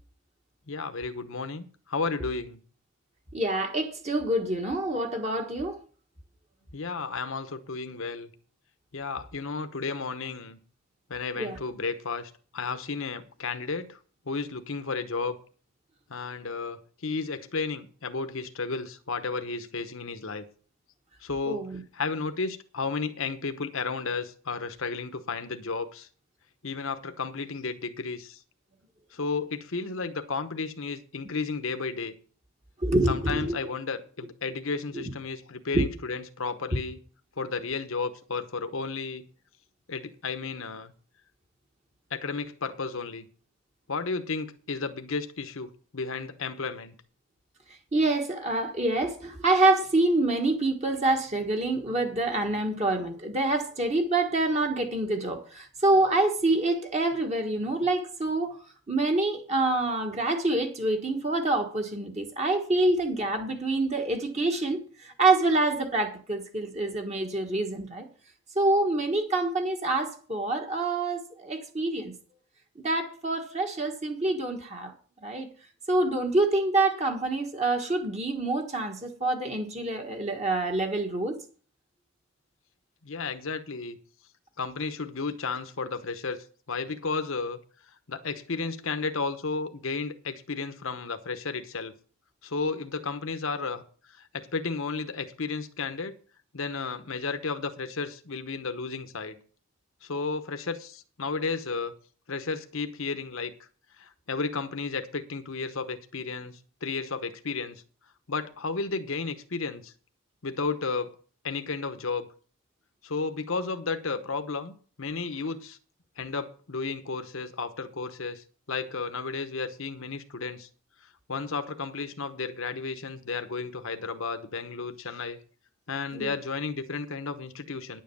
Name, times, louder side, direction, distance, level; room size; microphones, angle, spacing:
voice 1, 0.7-2.6 6.7-8.3 8.9-10.6 11.1-14.0 14.3-15.4 16.1-20.5 21.2-21.6 21.9-26.1 26.6-28.4 29.1-32.2 33.1-37.0 37.4-39.2 39.9-40.9 42.1-43.2 43.9-47.0 83.0-84.0 84.6-87.6 88.1-91.9 92.4-93.8 94.1-96.1 96.5-99.4 100.0-101.9 102.3-103.5 104.0-107.8 108.3-109.9 110.4-111.1 111.4-112.3 113.0-114.7 115.0-115.8 116.2-120.7 121.3-125.4 125.9-128.0, left 4 dB, 65° left, 1.0 m, -33 dB
voice 2, 3.3-5.8 11.4-11.6 21.5-21.8 32.8-33.5 34.9-35.0 35.7-35.8 47.9-58.6 58.9-68.0 68.5-72.1 72.8-74.9 75.2-75.5 75.9-81.4 126.1-126.3, right 2 dB, 30° right, 1.4 m, -26 dB
10.0 x 7.5 x 7.0 m
head